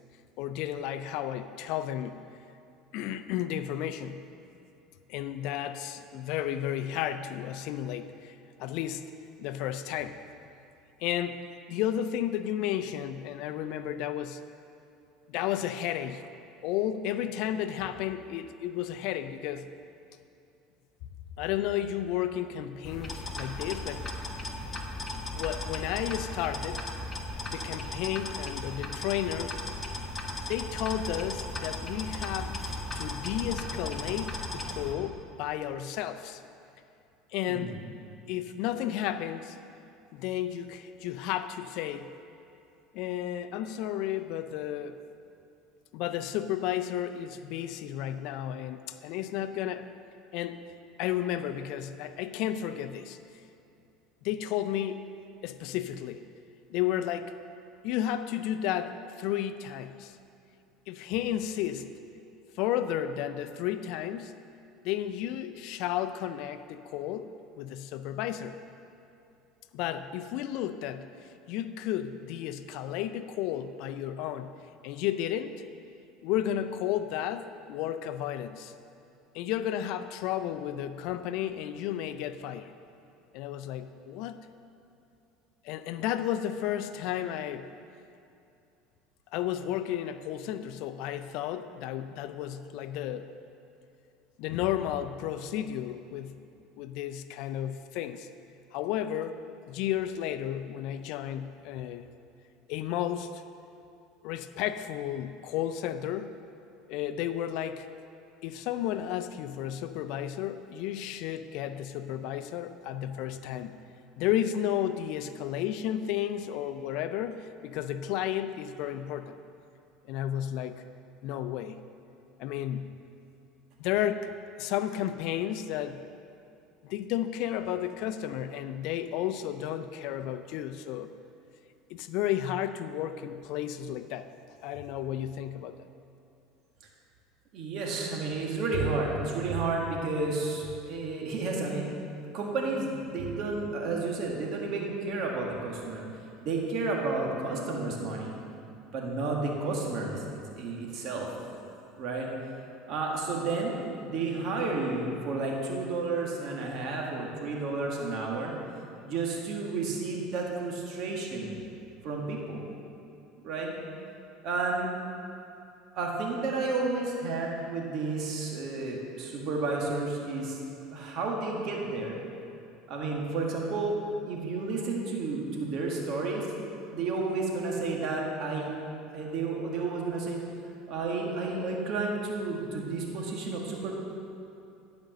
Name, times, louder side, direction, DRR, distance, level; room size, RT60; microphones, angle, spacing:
voice 1, 0.4-2.2 2.9-4.2 5.1-9.0 9.4-10.2 11.0-11.4 11.7-14.4 15.3-16.2 16.6-19.7 21.4-24.1 25.3-26.8 27.4-29.6 30.5-32.6 32.9-36.4 37.3-37.8 38.3-39.6 40.1-42.1 42.9-44.9 45.9-49.9 50.3-50.6 51.0-53.2 54.2-55.1 55.4-56.2 56.7-57.3 57.8-60.2 60.9-61.9 62.6-64.3 64.8-67.3 67.6-68.6 69.7-71.1 71.5-74.5 74.8-75.5 76.2-78.7 79.3-82.7 83.3-84.4 85.6-87.7 89.3-93.3 94.4-96.4 96.8-98.3 98.7-99.4 99.7-102.1 102.7-103.4 104.2-106.4 106.9-107.9 108.4-113.8 114.2-119.4 120.1-120.8 121.2-121.8 122.4-123.0 123.8-126.0 126.8-131.1 131.9-134.3 134.6-135.8, left 11 dB, 70° left, 10 dB, 0.4 m, -32 dB
sound 1, 22.8-34.9, left 2 dB, 15° left, 1.2 m, -36 dB
voice 2, 37.4-37.8 137.5-141.9 142.3-146.0 146.4-148.4 148.9-150.2 150.6-151.3 152.0-152.3 152.9-153.8 154.0-158.5 159.0-161.5 162.0-162.6 163.4-163.7 164.4-164.9 165.9-170.6 170.9-172.2 172.9-173.9 174.3-176.5 176.8-178.7 179.1-180.4 180.9-183.9, right 3 dB, 55° right, -1 dB, 1.9 m, -31 dB
11.5 x 5.2 x 6.5 m, 2.6 s
supercardioid pair, 105°, 0 cm